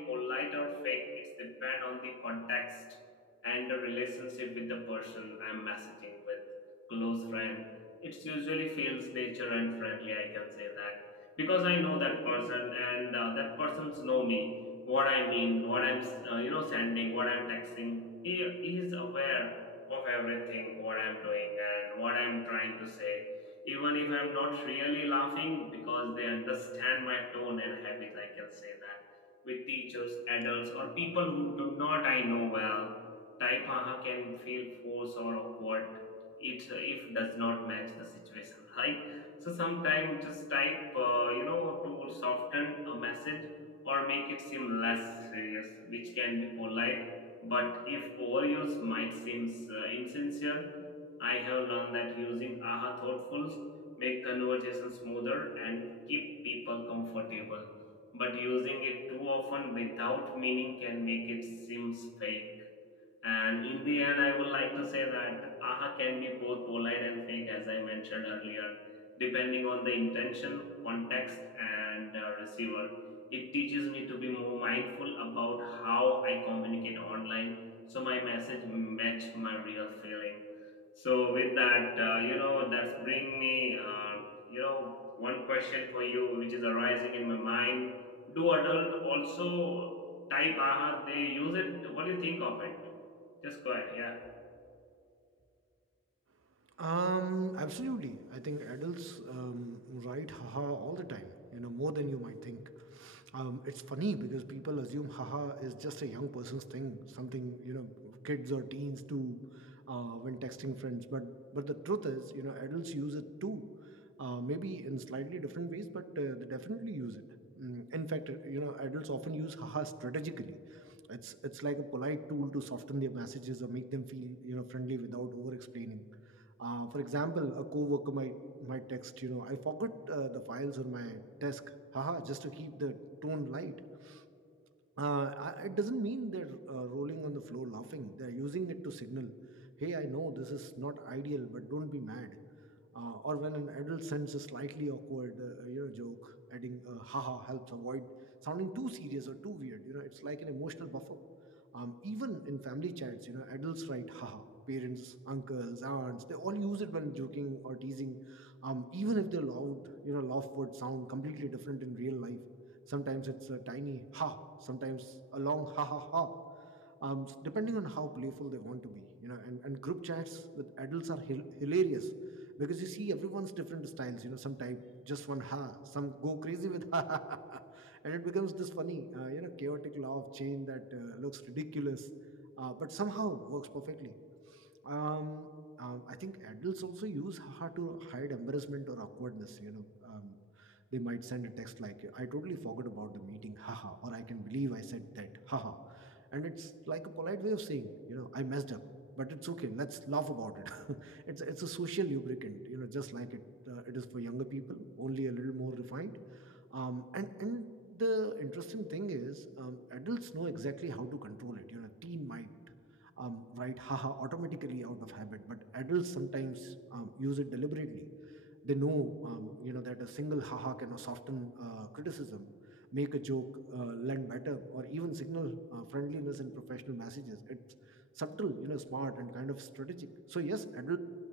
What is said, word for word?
polite or fake, it's depend on the context and the relationship with the person I'm messaging with. Close friend, it usually feels nature and friendly, I can say that, because I know that person and uh, that person's know me, what I mean, what I'm uh, you know sending, what I'm texting. He, he is aware of everything what I'm doing and what I'm trying to say, even if I'm not really laughing, because they understand my tone and habits, I can say that. With teachers, adults, or people who do not I know well, type haha can feel forced or awkward. It uh, if does not match the situation, right? So sometimes just type, uh, you know, to soften a message or make it seem less serious, which can be polite. But if overused, might seem uh, insincere. I have learned that using aha thoughtfuls make conversations smoother and keep people comfortable. But using it too often without meaning can make it seem fake. And in the end, I would like to say that aha can be both polite and fake, as I mentioned earlier, depending on the intention, context, and uh, receiver. It teaches me to be more mindful about how I communicate online, so my message match my real feeling. So with that, uh, you know, that's bring me, uh, you know, one question for you, which is arising in my mind. Do adult also type aha? They use it. What do you think of it? Just go ahead. Yeah. Um, absolutely. I think adults um, write haha all the time, you know, more than you might think. Um, it's funny because people assume haha is just a young person's thing, something, you know, kids or teens do uh, when texting friends. But but the truth is, you know, adults use it too, uh, maybe in slightly different ways, but uh, they definitely use it. Mm, In fact, you know, adults often use haha strategically. It's it's like a polite tool to soften their messages or make them feel, you know, friendly without over explaining. Uh, for example, a coworker might might text, you know, I forgot uh, the files on my desk, haha, just to keep the tone light. Uh, I- it doesn't mean they're uh, rolling on the floor laughing. They're using it to signal, hey, I know this is not ideal, but don't be mad. Uh, or when an adult sends a slightly awkward, uh, you know, joke, adding uh, haha helps avoid sounding too serious or too weird. You know, it's like an emotional buffer. Um, even in family chats, you know, adults write haha. Parents, uncles, aunts, they all use it when joking or teasing. Um, even if their loud, you know, laugh would sound completely different in real life. Sometimes it's a tiny ha, sometimes a long ha ha ha. Um, s- depending on how playful they want to be, you know, and, and group chats with adults are hil- hilarious because you see everyone's different styles. You know, some type just one ha, some go crazy with ha ha ha, ha. And it becomes this funny, uh, you know, chaotic laugh chain that uh, looks ridiculous, uh, but somehow works perfectly. Um, um, I think adults also use haha to hide embarrassment or awkwardness. You know, um, they might send a text like, "I totally forgot about the meeting, haha," or "I can believe I said that, haha," and it's like a polite way of saying, you know, I messed up, but it's okay. Let's laugh about it. it's it's a social lubricant, you know, just like it uh, it is for younger people, only a little more refined. Um, and and the interesting thing is, um, adults know exactly how to control it. You know, teen might um, write haha automatically out of habit, but adults sometimes um, use it deliberately. They know, um, you know, that a single haha can soften uh, criticism, make a joke uh, land better, or even signal uh, friendliness in professional messages. It's subtle, you know, smart and kind of strategic. So yes, adult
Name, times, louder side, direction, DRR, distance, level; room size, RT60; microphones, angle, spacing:
voice 1, 0.0-2.7 3.4-6.4 6.9-7.6 8.0-11.0 11.4-14.5 14.9-19.5 19.9-23.2 23.6-29.0 29.4-32.9 33.4-35.9 36.4-43.5 43.8-47.1 47.4-50.7 51.2-53.6 54.0-57.7 58.1-62.5 63.2-68.8 69.2-72.9 73.3-77.6 77.9-80.4 81.0-88.0 88.3-90.0 90.3-92.7 93.4-94.2, left 3 dB, 70° left, 3 dB, 1.8 m, -34 dB
voice 2, 96.8-102.6 102.9-113.6 114.2-117.2 117.6-126.0 126.6-128.3 128.6-131.6 131.9-133.7 134.0-134.2 135.0-139.3 139.8-142.4 142.9-148.1 148.4-151.2 151.7-162.4 162.9-166.3 167.0-172.1 172.6-182.1 182.6-184.1 184.5-185.5 185.8-198.8 199.2-206.1 206.4-212.5 213.2-218.0 218.6-222.5 222.9-227.6 228.2-231.0, right 2 dB, 85° right, 11 dB, 0.8 m, -38 dB
28.5 x 16.5 x 2.8 m, 2.5 s
head